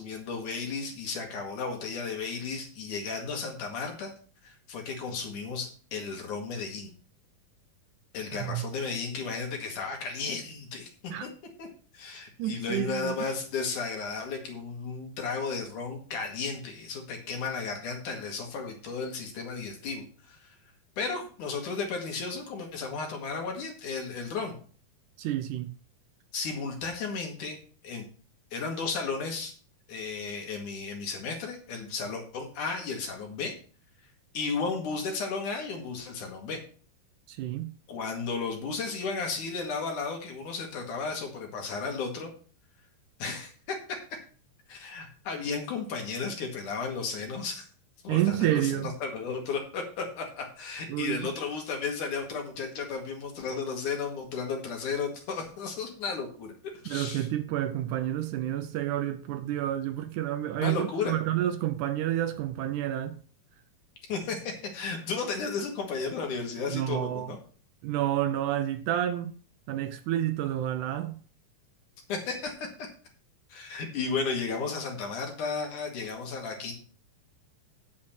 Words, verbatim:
consumiendo Baileys y se acabó la botella de Baileys y llegando a Santa Marta fue que consumimos el ron Medellín. El garrafón de Medellín que imagínate que estaba caliente. Y no hay nada más desagradable que un, un trago de ron caliente. Eso te quema la garganta, el esófago y todo el sistema digestivo. Pero nosotros de perniciosos como empezamos a tomar aguardiente, el, el ron. Sí, sí. Simultáneamente en, eran dos salones eh, en, mi, en mi semestre, el salón A y el salón B. Y hubo un bus del salón A y un bus del salón B. Sí. Cuando los buses iban así de lado a lado, que uno se trataba de sobrepasar al otro, habían compañeras que pelaban los senos. ¿En serio? Los senos al otro. Y del otro bus también salía otra muchacha también mostrando los senos, mostrando el trasero, todo. Eso es una locura. Pero qué tipo de compañeros tenía usted, Gabriel, por Dios. Yo porque no me... Una locura. De los compañeros y las compañeras. ¿Tú no tenías de esos compañeros en la universidad así todo, no? No, no, así tan, tan explícitos, ojalá. Y bueno, llegamos a Santa Marta, llegamos a la quinta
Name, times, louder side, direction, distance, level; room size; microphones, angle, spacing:
voice 1, 0.0-4.1 4.4-6.9 8.1-10.9 11.2-11.3 11.6-11.7 11.9-20.5 21.0-24.5 26.3-27.6 27.8-28.0 28.5-29.5 29.9-33.5 34.3-36.6 37.9-42.3 43.2-43.8 44.7-47.7 48.0-56.5 56.8-57.3 60.6-61.1 64.1-67.4 72.1-72.5 73.5-76.7, left 4 dB, 65° left, 3.5 m, -34 dB
voice 2, 8.3-8.7 11.1-11.3 12.4-13.1 25.2-25.7 37.3-37.7 48.1-48.9 50.9-51.3 56.9-63.2 66.7-67.4 67.8-69.3 69.7-71.2, right 12 dB, 75° right, 2.0 m, -29 dB
8.5 x 7.5 x 5.9 m
omnidirectional pair, 3.9 m